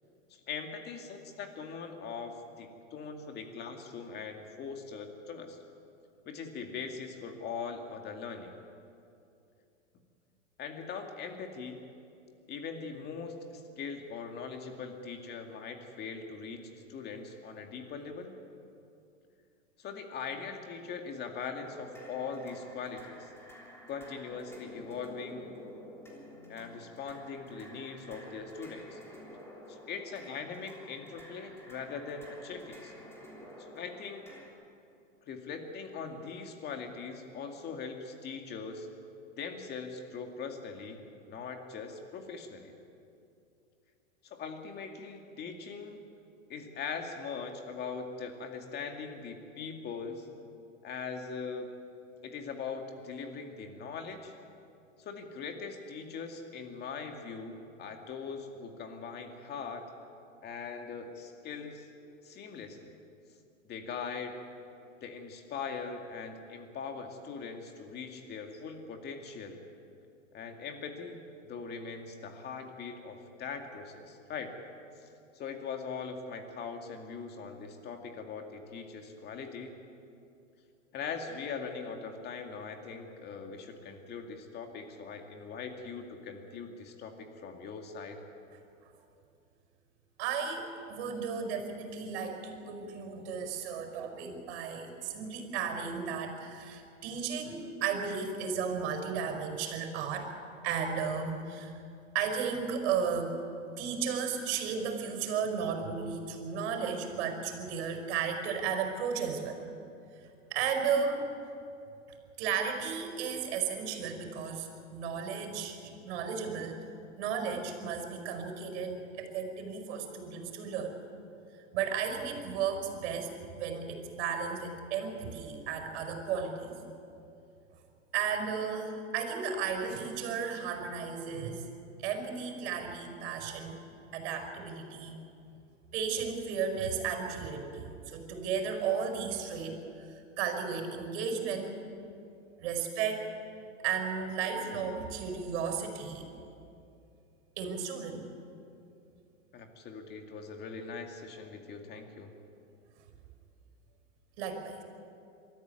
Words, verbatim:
So empathy sets the tone of the tone for the classroom and fosters trust, which is the basis for all other learning. And without empathy, even the most skilled or knowledgeable teacher might fail to reach students on a deeper level. So, the ideal teacher is a balance of all these qualities, continuously evolving and responding to the needs of their students. So, it's a dynamic interplay rather than a checklist. So, I think reflecting on these qualities also helps teachers themselves grow personally, not just professionally. So ultimately, teaching is as much about uh, understanding the peoples as uh, it is about delivering the knowledge. So, the greatest teachers, in my view, are those who combine heart and uh, skills seamlessly. They guide, they inspire, and empower students to reach their full potential. And empathy, though, remains the heartbeat of that process, right? So, it was all of my thoughts and views on this topic about the teacher's quality. And as we are running out of time now, I think uh, we should conclude this topic. So, I invite you to conclude this topic from your side. I would uh, definitely like to conclude this uh, topic by simply adding that teaching, I believe, is a multidimensional art, and um, I think uh, teachers shape the future not only through knowledge but through their character and approach as well. And um, clarity is essential because knowledge, knowledgeable knowledge must be communicated effectively for students to learn. But I think it works best when it's balanced with empathy and other qualities. And uh, I think the ideal teacher harmonizes empathy, clarity, passion, adaptability, patient fairness, and creativity. So, together, all these traits cultivate engagement, respect, and lifelong curiosity in student. Absolutely. It was a really nice session with you. Thank you. Likewise.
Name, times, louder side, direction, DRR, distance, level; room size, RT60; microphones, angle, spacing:
voice 1, 0.3-5.6 6.3-8.6 10.6-11.8 12.5-18.3 19.8-23.3 23.9-25.5 26.5-29.0 29.7-32.9 33.7-34.2 35.3-38.9 39.4-42.7 44.2-46.0 46.5-50.3 50.8-51.7 52.2-54.3 55.0-59.8 60.4-61.9 62.2-62.9 63.7-64.4 65.0-69.6 70.3-71.2 71.5-74.5 75.4-79.8 80.9-88.2 149.5-152.3, left 5 dB, 25° left, 4 dB, 2.3 m, -41 dB
sound 1, 21.6-34.5, left 1 dB, 5° left, 3.5 m, -51 dB
voice 2, 90.2-100.3 100.6-101.8 102.1-103.4 103.8-109.6 110.5-111.3 112.4-116.8 117.2-121.0 121.7-126.7 128.1-131.7 132.0-133.8 134.1-135.2 135.9-141.8 142.6-143.3 143.8-146.3 147.6-148.3 154.4-154.8, right 6 dB, 55° right, 5 dB, 5.3 m, -34 dB
23.0 x 14.0 x 9.7 m, 2.6 s
hypercardioid pair, 140°, 39 cm